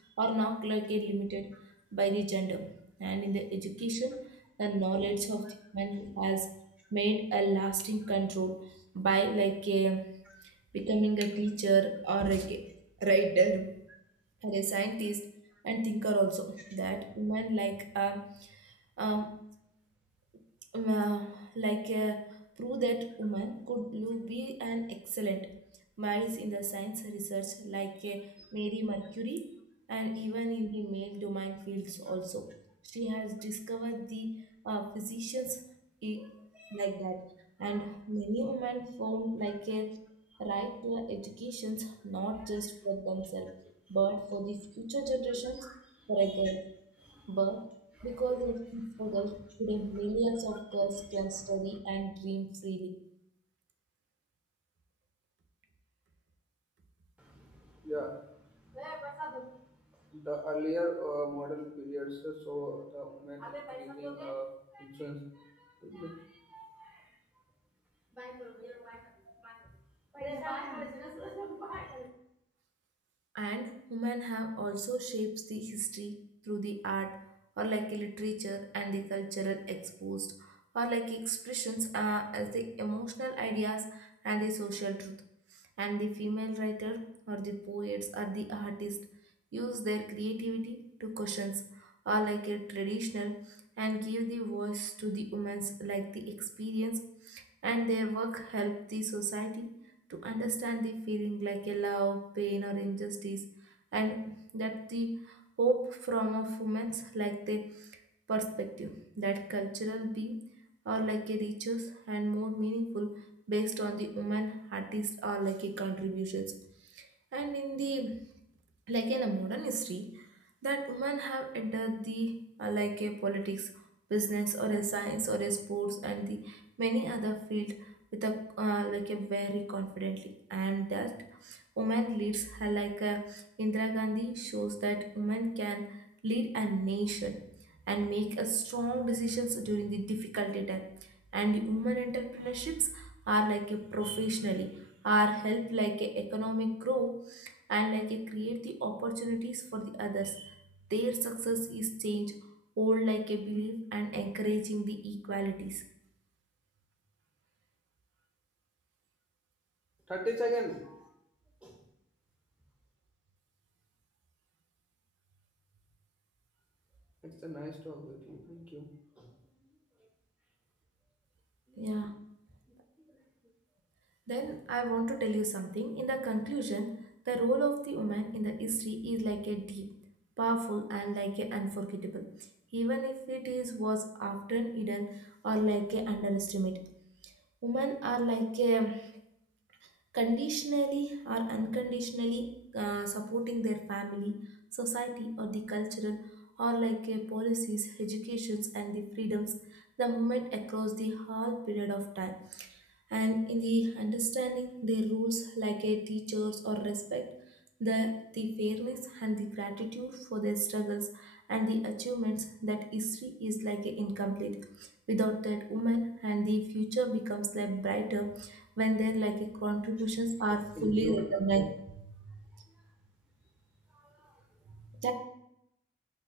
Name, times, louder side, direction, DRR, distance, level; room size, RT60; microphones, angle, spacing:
voice 1, 0.2-1.5 1.9-2.7 3.0-4.2 4.6-5.4 5.7-6.5 6.9-8.7 8.9-10.2 10.7-12.6 13.0-13.7 14.4-15.3 15.6-18.5 19.0-19.3 20.7-22.2 22.6-25.5 26.0-28.3 28.5-29.5 29.9-32.5 32.9-34.4 34.6-35.6 36.0-36.2 36.7-37.3 37.6-40.0 40.4-43.5 43.9-45.7 46.1-46.6 47.3-47.6 48.0-52.9 68.6-68.7 73.3-76.2 76.5-77.2 77.6-85.1 85.8-89.0 89.5-91.6 92.1-93.4 93.8-97.0 97.3-99.7 100.1-103.4 103.9-107.7 108.3-110.4 110.9-113.1 113.5-116.5 117.0-117.1 117.3-118.2 118.9-120.2 120.6-123.7 124.1-131.1 131.4-136.0 136.2-137.4 137.9-140.9 141.3-150.5 150.9-152.4 152.8-155.8 171.8-172.2 174.3-179.9 180.4-182.3 182.7-186.9 187.6-189.1 190.1-194.5 194.8-196.3 196.6-199.5 200.0-202.7 203.1-207.3 207.8-214.6 215.1-221.6 222.0-222.5 224.7-225.1, right 2 dB, 80° right, 6 dB, 0.4 m, -33 dB
voice 2, 36.1-36.8 37.6-37.9 40.3-40.4 42.3-42.6 45.3-46.5 47.0-47.4 48.0-48.5 49.0-49.3 57.2-58.2 58.7-59.5 59.9-64.5 64.7-67.1 68.2-69.0 69.4-69.6 70.1-72.1 160.1-161.1 161.6-161.8 167.2-168.9 169.2-169.3 170.0-170.1 171.7-171.9 172.7-172.8 173.1-173.2 220.7-221.2 223.9-224.4, equal, 5° right, 0 dB, 0.4 m, -40 dB
5.2 x 2.1 x 2.2 m, 0.78 s
head